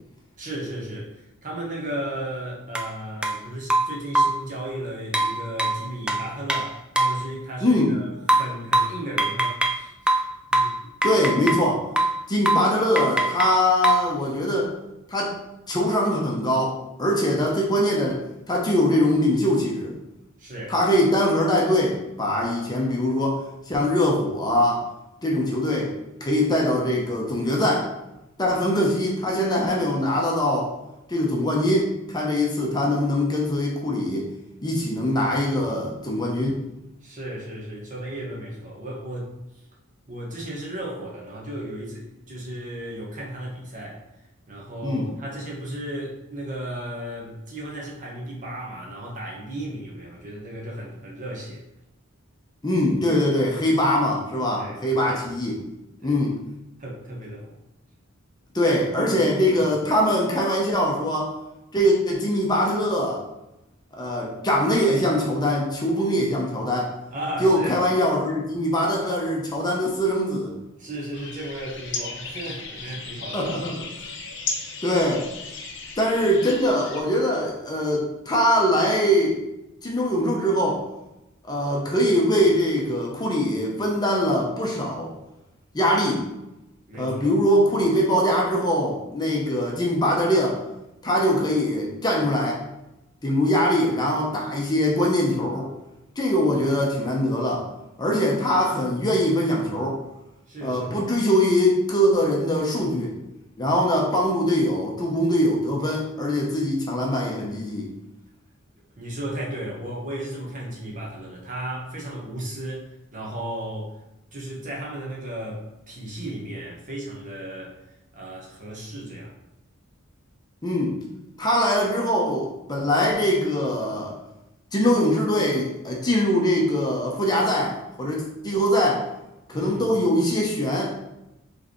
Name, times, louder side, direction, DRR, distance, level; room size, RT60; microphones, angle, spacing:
voice 1, 0.4-9.9 10.5-10.7 20.4-20.7 37.0-39.3 40.1-44.0 44.5-51.6 54.6-54.8 55.0-55.2 56.0-56.2 56.8-57.6 58.6-59.4 67.1-67.8 70.8-73.5 86.9-87.3 100.5-100.9 109.0-113.9 114.3-117.7 118.1-119.3 129.5-129.8, right 1 dB, 40° right, -3 dB, 1.1 m, -34 dB
sound 1, 2.7-2.9 3.2-3.4 3.7-4.4 5.1-7.2 8.3-9.8 10.1-11.7 12.0-12.2 12.4-12.7 13.0-14.1, right 1 dB, 5° right, 0.3 m, -22 dB
voice 2, 7.6-7.9 11.0-11.8 12.3-14.7 15.1-15.4 15.7-19.9 20.7-24.8 25.2-25.9 26.2-27.9 28.4-30.7 31.1-34.3 34.6-36.6 44.8-45.1 52.6-55.6 56.0-56.4 58.5-61.3 61.7-63.2 63.9-66.9 67.4-70.5 73.3-73.9 74.8-75.3 76.0-79.4 79.8-80.8 81.4-85.1 85.7-86.2 86.9-90.6 91.0-92.6 93.2-95.7 96.2-97.7 98.0-100.0 100.6-103.1 103.6-107.9 120.6-121.0 121.4-124.2 124.7-129.1 129.5-130.9, left 1 dB, 20° left, -2 dB, 0.7 m, -22 dB
sound 2, 71.1-77.0, left 4 dB, 60° left, 0.7 m, -35 dB
4.7 x 3.3 x 3.0 m, 0.91 s
head